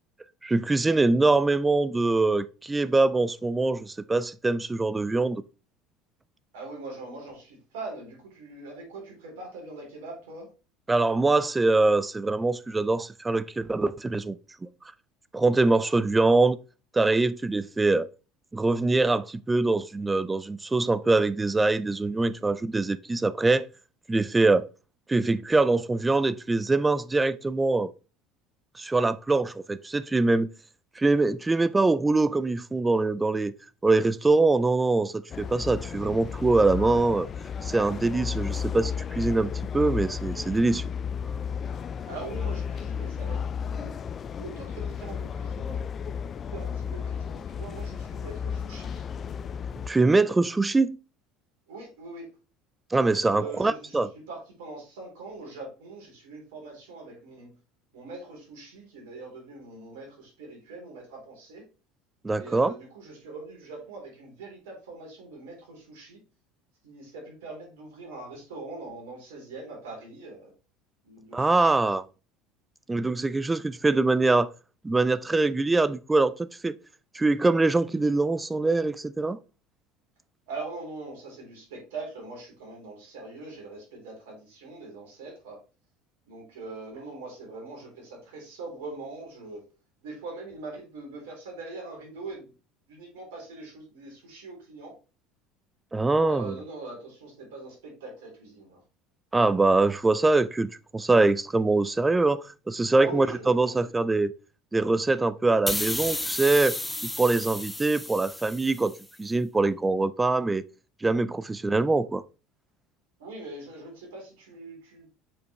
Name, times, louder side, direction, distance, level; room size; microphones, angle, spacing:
voice 1, 0.4-5.4 10.9-14.7 15.3-16.6 16.9-18.1 18.5-23.7 24.1-24.6 25.1-27.9 28.8-30.5 31.0-33.5 33.8-37.3 37.6-40.8 49.9-51.0 52.9-54.1 62.2-62.7 71.3-72.0 72.9-74.5 74.8-76.8 77.1-79.4 95.9-96.6 99.3-104.3 104.7-106.8 107.0-110.6 111.0-112.2, right 3 dB, 15° right, 0.5 m, -23 dB
voice 2, 6.5-10.5 42.0-44.0 44.4-45.8 46.3-49.0 51.7-52.3 53.3-57.5 57.9-61.6 62.3-66.2 66.8-70.5 71.0-71.7 80.5-85.6 86.3-89.6 90.0-92.5 92.9-94.9 96.3-98.8 103.0-103.7 113.2-115.1, right 3 dB, 80° right, 3.8 m, -42 dB
sound 1, 35.3-49.9, left 7 dB, 40° left, 0.4 m, -33 dB
sound 2, 105.7-109.0, left 1 dB, 10° left, 1.0 m, -32 dB
7.2 x 5.1 x 3.2 m
hypercardioid pair, 75°, 0 cm